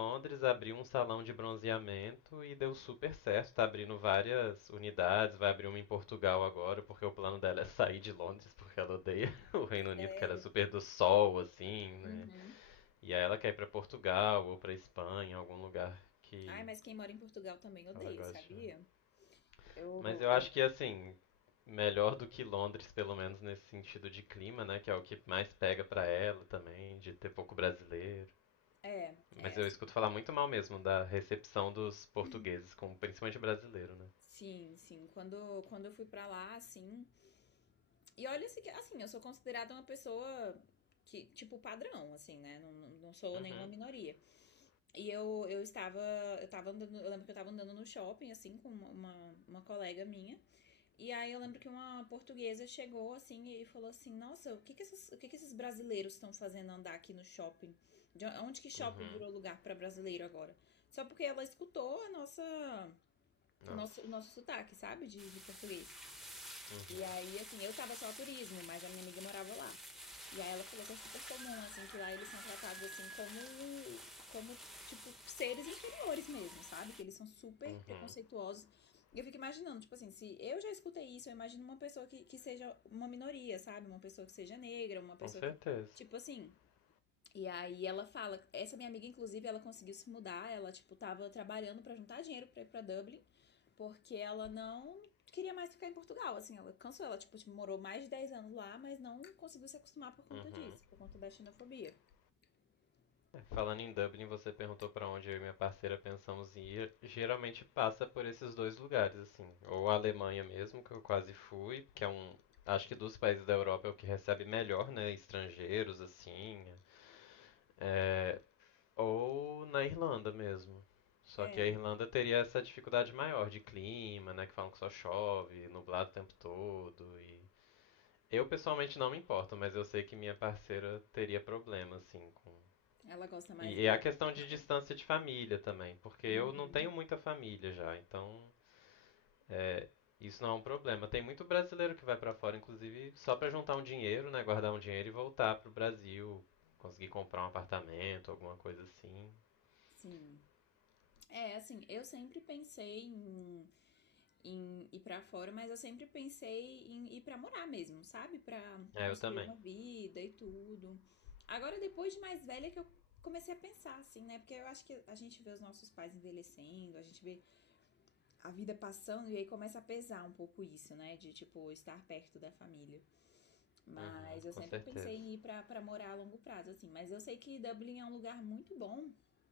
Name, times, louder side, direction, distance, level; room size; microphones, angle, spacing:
voice 1, 0.0-16.6 17.9-18.3 19.6-21.1 21.7-28.3 29.4-34.1 43.3-43.7 58.8-59.1 63.6-63.8 66.7-67.0 77.6-78.1 85.2-86.0 100.3-100.8 103.3-112.4 112.7-118.4 119.0-120.8 121.3-127.4 128.3-132.6 133.6-139.1 139.5-139.9 140.2-146.4 146.8-149.3 158.9-159.5 174.0-174.4 174.7-175.1, left 11 dB, 70° left, 1.1 m, -38 dB
voice 2, 10.0-10.5 12.0-12.6 16.5-18.9 19.2-19.4 19.8-20.5 28.8-29.6 32.2-32.5 34.3-37.5 38.2-40.7 41.1-63.0 63.7-66.5 66.9-85.4 86.0-86.6 87.3-102.0 121.4-121.8 133.0-134.0 134.5-134.6 136.3-136.9 150.0-150.5 151.3-161.2 161.5-163.0 163.2-167.9 168.4-173.6 173.9-179.2, left 7 dB, 30° left, 0.8 m, -47 dB
sound 1, 65.2-77.0, right 1 dB, ahead, 1.1 m, -52 dB
5.7 x 3.1 x 2.8 m
hypercardioid pair, 65°, 33 cm